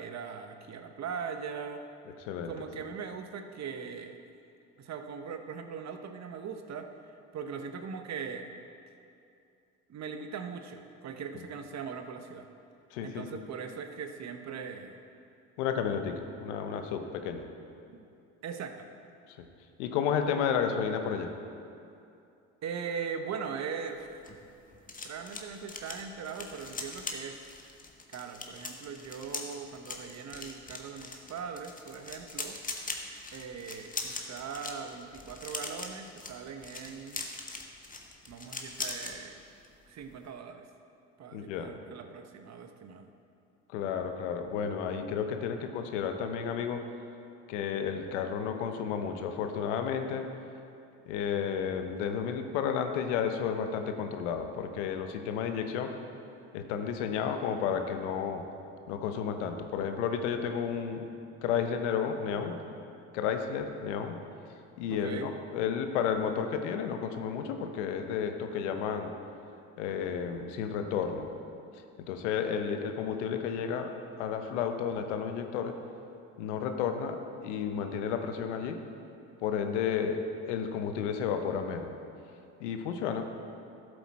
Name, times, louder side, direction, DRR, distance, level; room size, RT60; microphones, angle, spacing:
voice 1, 0.0-1.8 2.4-4.2 4.8-6.9 7.3-8.5 9.9-12.5 13.0-15.0 17.9-18.0 18.4-18.9 22.6-24.1 25.0-27.5 28.1-32.6 33.3-37.2 38.3-39.4 39.9-40.6 41.2-43.1 64.9-65.3, right 6 dB, 50° right, 6 dB, 1.1 m, -40 dB
voice 2, 2.1-2.5 11.3-11.4 12.9-13.4 15.6-17.5 19.3-19.5 19.8-21.3 41.3-41.7 43.7-46.9 47.5-50.3 51.0-55.9 56.5-58.5 58.9-61.1 61.4-62.6 63.1-64.2 64.8-69.1 69.8-71.3 72.1-75.8 76.4-77.2 77.4-78.8 79.4-81.9 82.6-83.2, left 7 dB, 90° left, 6 dB, 0.9 m, -32 dB
sound 1, 23.9-39.1 39.5-39.7 40.0-40.3, left 3 dB, 25° left, 1.5 m, -41 dB
12.5 x 8.1 x 4.2 m, 2.6 s
supercardioid pair, 75°, 35 cm